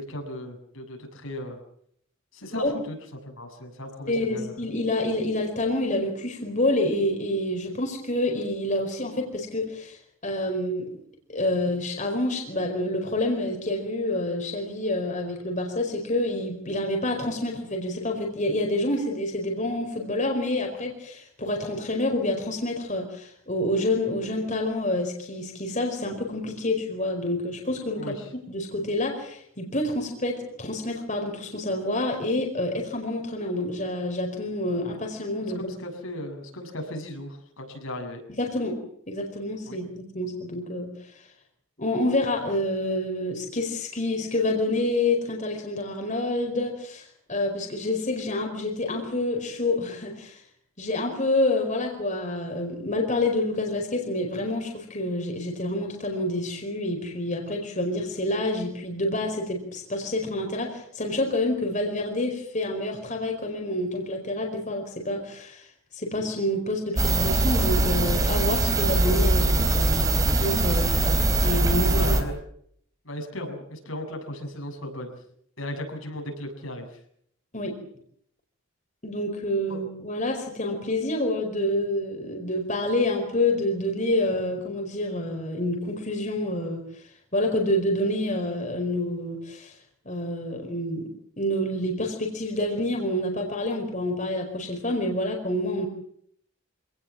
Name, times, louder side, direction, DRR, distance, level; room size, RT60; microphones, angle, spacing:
voice 1, 0.0-1.6 2.3-3.0 3.3-4.7 28.0-28.3 35.6-38.2 39.7-39.8 71.9-72.4 73.1-75.1 75.6-76.9 79.7-79.8, left 1 dB, 75° left, 3 dB, 7.0 m, -36 dB
voice 2, 4.1-10.0 10.2-10.9 11.3-28.2 28.5-35.7 38.4-38.8 39.1-40.9 41.8-50.4 50.8-65.7 65.9-72.1 77.5-77.7 79.0-86.8 87.3-89.7 90.0-91.1 91.4-95.9, left 1 dB, 35° left, 2 dB, 4.7 m, -28 dB
sound 1, 67.0-72.2, right 2 dB, 15° right, 3.8 m, -22 dB
27.0 x 18.5 x 7.4 m, 0.68 s
head